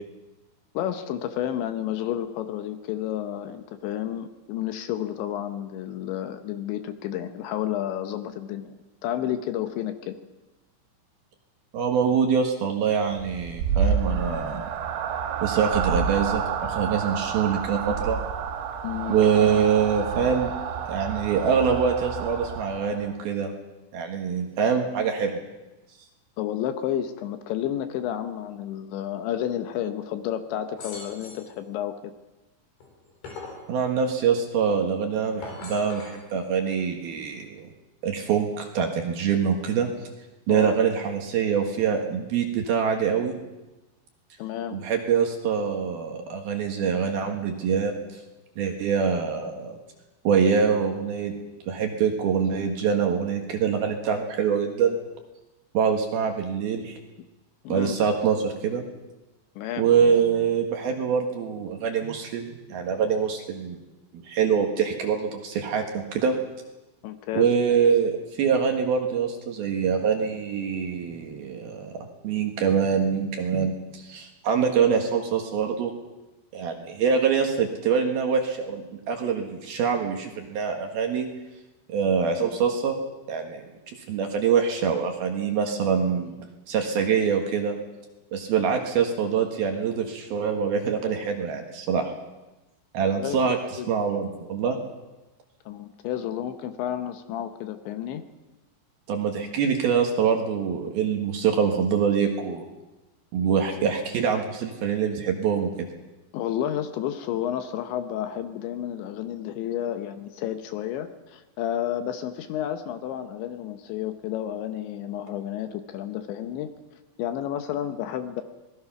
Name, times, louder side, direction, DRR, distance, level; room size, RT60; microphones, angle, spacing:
voice 1, 0.7-10.2 18.8-19.2 26.4-32.1 40.5-40.8 44.4-44.8 57.2-57.3 57.6-58.0 59.6-59.9 67.0-67.5 93.0-93.4 93.8-93.9 95.7-98.2 106.3-116.7 117.2-118.4, left 11 dB, 75° left, 8 dB, 3.0 m, -31 dB
voice 2, 11.7-14.7 15.4-18.2 19.1-20.5 20.9-23.5 23.9-25.4 33.7-37.7 38.0-39.9 40.5-43.3 44.7-48.2 48.6-49.7 50.2-51.3 51.7-55.0 55.7-57.0 57.7-58.8 59.8-63.8 64.1-66.4 67.3-72.0 72.2-75.9 76.5-81.3 81.9-83.0 83.3-86.3 86.7-87.7 88.3-92.1 92.9-93.6 93.9-94.8 99.1-102.6 103.3-105.9, right 6 dB, 65° right, 3 dB, 2.8 m, -24 dB
sound 1, 13.1-23.1, right 7 dB, 85° right, 4.4 m, -29 dB
wrenches thrown or dropped, 30.8-31.5 32.8-33.7 35.2-36.2, left 3 dB, 55° left, 6.8 m, -40 dB
26.0 x 20.0 x 5.9 m, 1.1 s
omnidirectional pair, 5.8 m